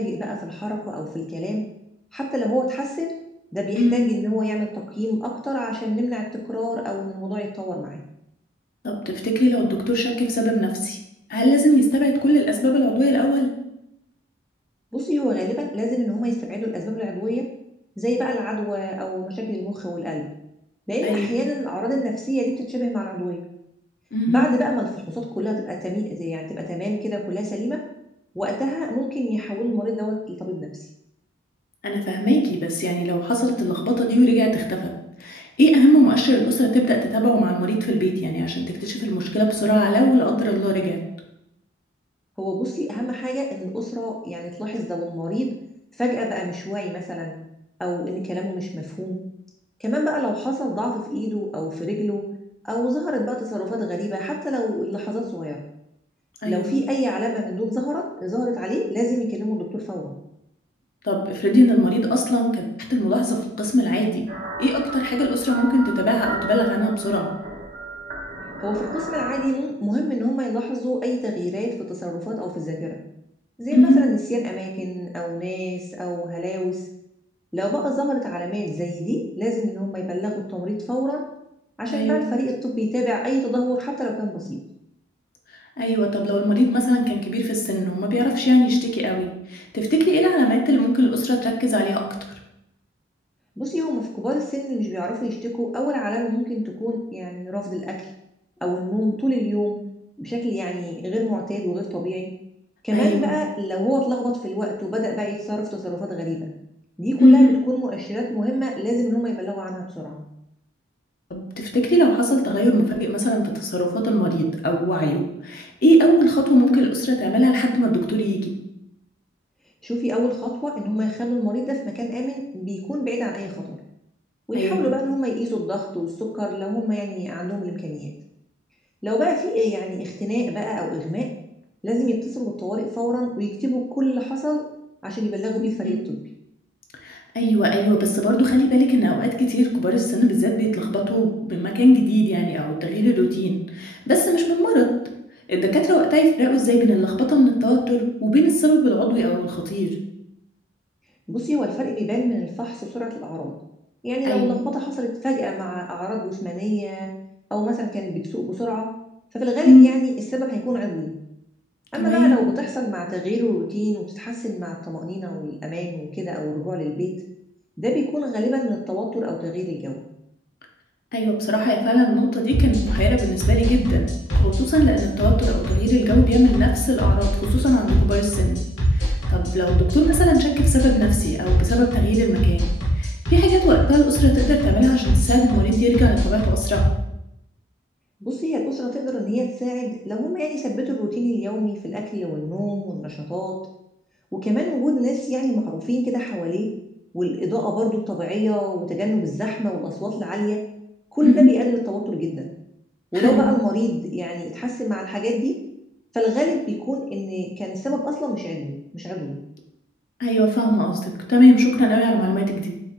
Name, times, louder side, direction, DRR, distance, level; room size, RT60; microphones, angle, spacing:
voice 1, 0.0-1.6 2.1-3.2 3.5-8.0 14.9-17.5 18.0-20.3 20.9-23.4 24.3-27.8 28.3-30.7 42.4-45.5 46.0-47.3 47.8-49.2 49.8-52.3 52.6-55.6 56.4-60.1 68.6-73.0 73.6-76.8 77.5-81.2 81.8-84.6 93.6-98.1 98.6-99.9 100.2-102.3 102.8-106.5 107.0-110.2 119.8-123.8 124.5-128.1 129.0-131.3 131.8-134.7 135.0-136.0 151.3-153.5 154.0-157.1 157.5-158.9 159.3-161.1 161.9-167.2 167.8-170.1 179.5-179.9 188.2-193.6 194.3-196.7 197.1-200.6 201.1-202.5 203.1-205.6 206.1-209.4, equal, ahead, -2 dB, 0.4 m, -26 dB
voice 2, 8.8-11.0 11.3-13.5 21.0-21.4 24.1-24.5 31.8-34.9 35.2-41.0 56.4-56.7 61.0-62.6 62.9-64.2 64.6-67.3 73.7-74.1 81.9-82.1 85.8-92.0 102.9-103.4 107.2-107.6 111.3-118.5 124.5-124.9 135.6-135.9 137.0-144.9 145.5-149.9 154.2-154.6 159.6-159.9 162.0-162.4 171.1-178.6 178.9-186.9 201.2-201.5 203.1-203.5 210.2-212.8, equal, 50° left, 2 dB, 0.7 m, -19 dB
sound 1, 64.3-69.4, right 2 dB, 40° right, 0.8 m, -33 dB
sound 2, 172.5-186.8, right 1 dB, 85° left, 1.7 m, -20 dB
7.4 x 2.8 x 2.5 m, 0.81 s
head